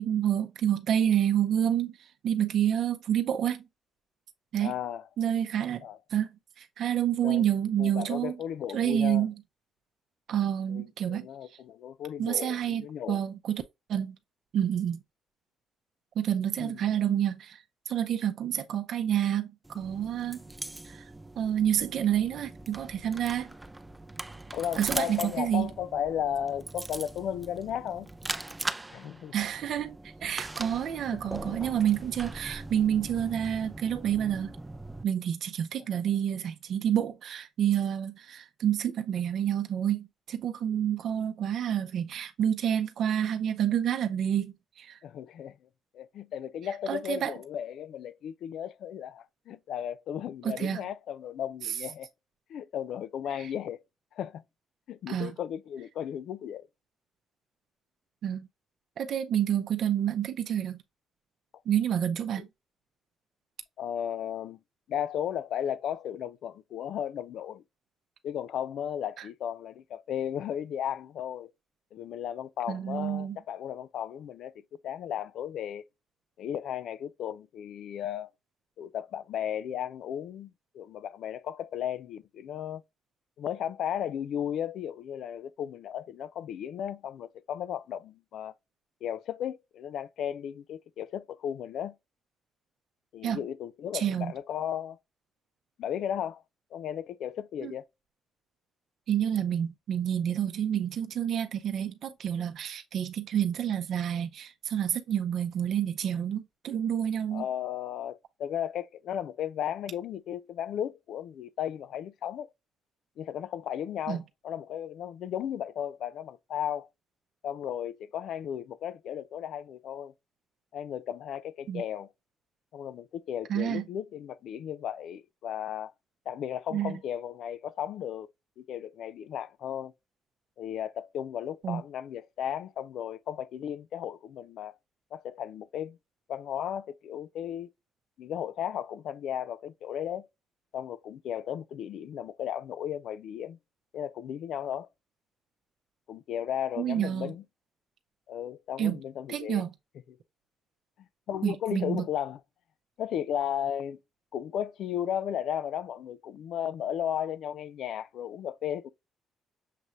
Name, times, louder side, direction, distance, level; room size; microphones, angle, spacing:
voice 1, 0.0-1.9 2.2-3.6 4.5-4.7 5.2-5.8 6.1-6.3 6.6-8.4 8.7-9.3 10.3-11.3 12.2-13.6 13.9-14.2 14.5-15.0 16.2-20.4 20.8-21.0 21.4-23.5 24.7-25.7 29.3-29.9 30.2-34.6 35.0-45.0 46.9-47.3 50.4-50.8 53.4-53.5 55.1-55.3 58.2-58.5 59.0-60.8 61.7-62.5 69.2-69.3 72.7-73.4 93.2-93.4 93.9-94.3 97.6-97.7 99.1-107.5 114.1-114.2 121.7-121.8 123.5-123.8 126.7-127.0 131.6-131.8 146.8-147.3 148.8-149.0 149.3-149.7 151.4-152.1, right 9 dB, 70° right, 0.6 m, -28 dB
voice 2, 4.6-5.0 5.8-6.0 7.2-7.5 7.8-9.3 10.7-13.2 16.6-16.9 24.5-28.1 28.9-29.3 31.1-31.6 35.9-36.0 45.0-45.5 45.9-52.1 52.5-53.8 54.1-54.4 54.9-56.7 63.8-64.6 64.9-67.6 68.2-71.5 71.9-74.5 74.8-75.8 76.4-78.3 78.8-82.8 83.4-88.5 89.0-91.9 93.1-95.0 95.8-96.4 96.7-97.9 107.3-112.5 113.2-116.9 117.4-120.1 120.7-122.1 122.7-125.9 126.3-128.3 128.6-129.9 130.6-134.7 135.1-136.0 136.3-137.7 138.2-140.3 140.7-143.6 143.9-144.9 146.1-147.4 148.3-149.6 150.1-150.2 151.3-152.4 153.0-154.0 154.3-158.9, left 10 dB, 75° left, 0.4 m, -35 dB
sound 1, 19.6-35.0, right 2 dB, 15° right, 0.4 m, -41 dB
6.6 x 3.1 x 2.4 m
cardioid pair, 90°, 0 cm